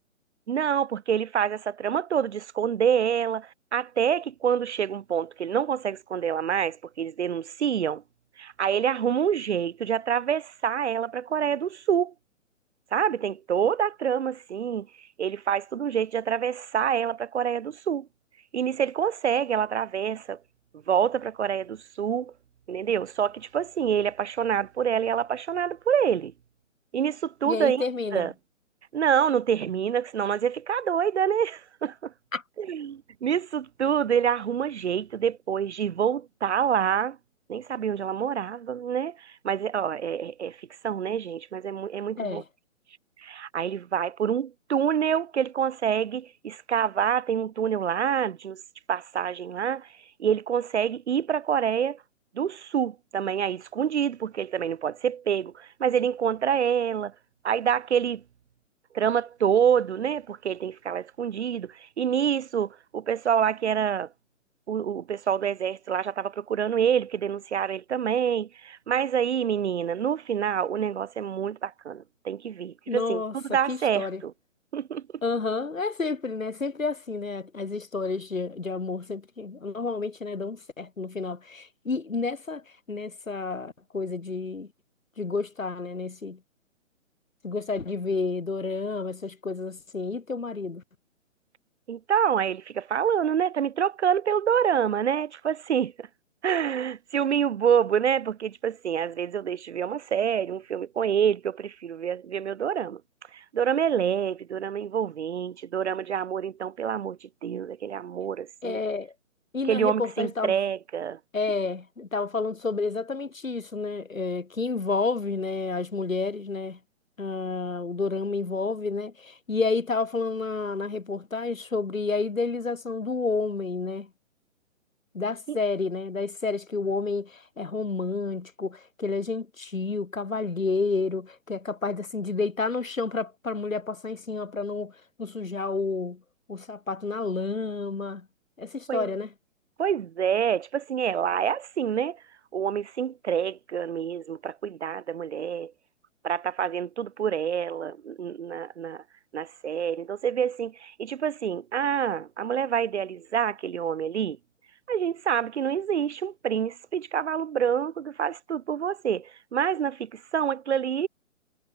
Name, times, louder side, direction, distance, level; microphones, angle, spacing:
voice 1, 0.5-8.0 8.4-12.1 12.9-18.1 18.5-20.4 20.9-22.3 22.7-26.3 26.9-27.8 28.1-28.3 28.9-32.1 32.6-37.2 37.5-42.4 43.2-48.6 48.9-49.9 50.2-52.0 52.3-57.1 57.4-58.2 58.9-64.1 64.7-74.3 74.7-75.0 91.9-96.1 96.4-103.0 103.3-108.8 109.7-111.2 125.5-125.6 138.9-139.1 139.8-142.2 142.5-145.7 146.2-149.0 149.3-154.4 154.9-161.1, right 8 dB, 60° right, 0.7 m, -27 dB
voice 2, 27.4-28.3 32.3-32.4 42.2-42.4 72.9-74.2 75.2-82.6 82.9-84.7 85.2-86.4 87.4-90.8 108.6-109.1 109.5-110.6 111.3-116.8 117.2-124.1 125.1-136.2 136.5-138.3 138.6-139.3, left 4 dB, 80° left, 3.3 m, -30 dB
figure-of-eight pair, 135°, 39 cm